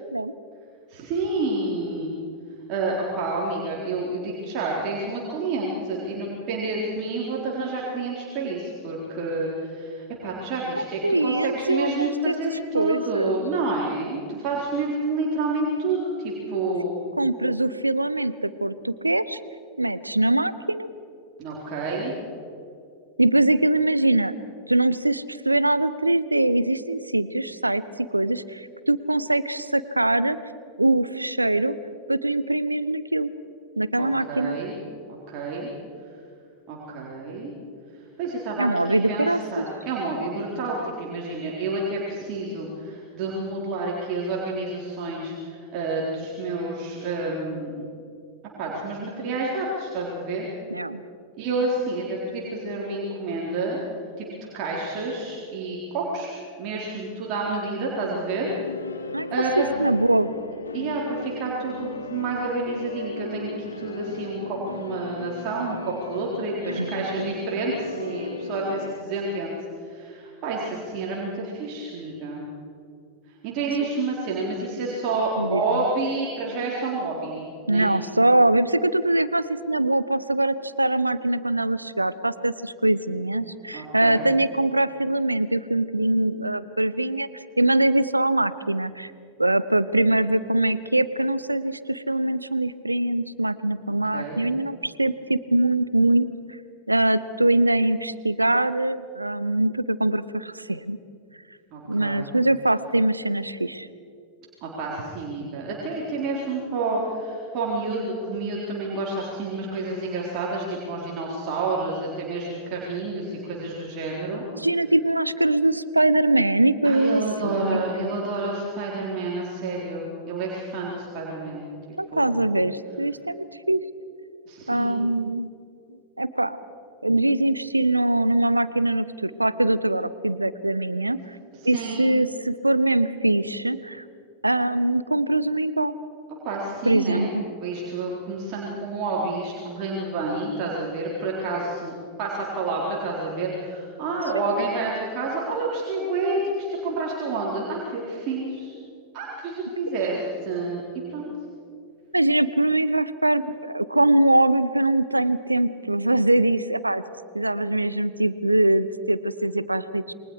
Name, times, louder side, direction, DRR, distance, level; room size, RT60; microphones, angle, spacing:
voice 1, 0.9-2.1 2.7-17.0 21.4-22.1 34.0-34.7 35.3-35.7 36.7-37.5 38.2-47.9 48.6-50.5 51.4-53.8 54.2-54.3 54.5-58.5 59.3-59.7 60.7-69.6 69.8-72.5 73.4-77.9 83.7-84.2 94.1-94.4 101.7-102.3 104.6-114.4 116.8-121.7 122.1-122.4 124.5-125.0 131.6-132.0 136.4-137.3 137.6-141.9 142.2-148.7 149.1-150.8 151.1-151.3, right 3 dB, 40° right, -4 dB, 4.2 m, -29 dB
voice 2, 11.0-12.3 12.7-13.4 16.8-16.9 17.2-19.4 19.8-20.9 23.2-24.3 24.7-30.4 30.8-31.7 32.1-33.3 33.8-34.6 38.6-39.6 50.7-51.0 59.1-59.3 59.6-60.3 66.8-66.9 67.2-67.3 75.4-75.8 77.7-89.1 89.4-96.6 96.9-101.0 101.9-103.9 114.3-118.1 122.0-123.8 124.7-125.5 126.2-126.6 127.0-131.4 131.6-134.0 134.4-136.0 136.8-137.4 152.1-157.0 157.3-160.1, right 1 dB, 85° right, 17 dB, 0.7 m, -22 dB
sound 1, 58.4-69.0, left 4 dB, 75° left, 1.1 m, -36 dB
28.0 x 23.0 x 4.9 m, 2.5 s
figure-of-eight pair, 90°, 0 cm